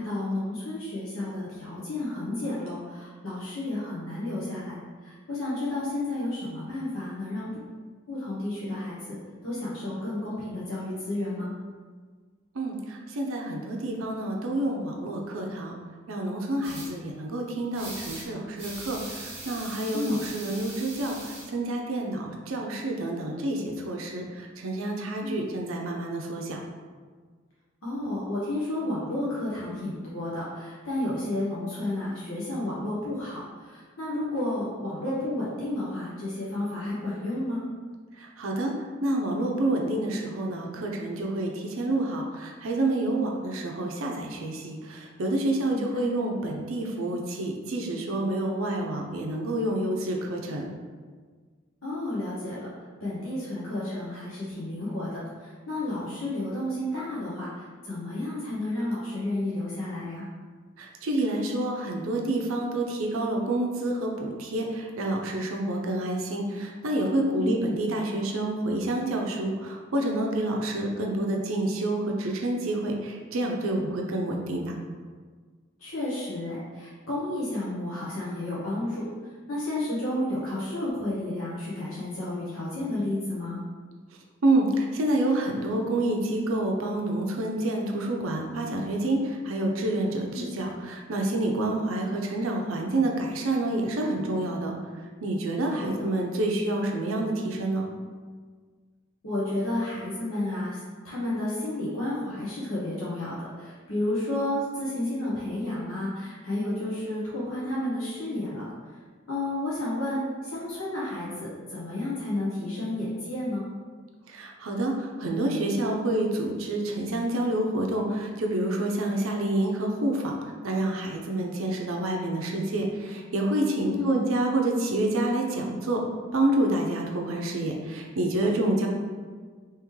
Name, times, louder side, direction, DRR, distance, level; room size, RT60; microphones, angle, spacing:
voice 1, 0.0-4.7 5.0-7.5 8.1-9.2 9.4-11.5 19.9-20.2 25.2-25.4 27.8-37.6 45.7-46.0 51.8-52.7 53.0-57.5 57.8-60.3 67.3-67.6 75.8-79.1 79.5-83.6 90.3-90.5 95.8-96.1 99.2-108.7 109.3-113.7 123.9-124.3, left 1 dB, 85° left, -8 dB, 1.0 m, -31 dB
voice 2, 12.5-15.8 16.1-26.6 38.2-38.7 39.0-50.7 60.8-74.7 84.4-94.7 95.2-97.9 114.3-126.0 126.3-128.9, right 1 dB, 75° right, 1 dB, 0.5 m, -28 dB
sound 1, 16.6-16.9 17.7-18.3 18.6-21.4, right 2 dB, 30° right, 1.2 m, -40 dB
3.6 x 3.0 x 3.1 m, 1.6 s
head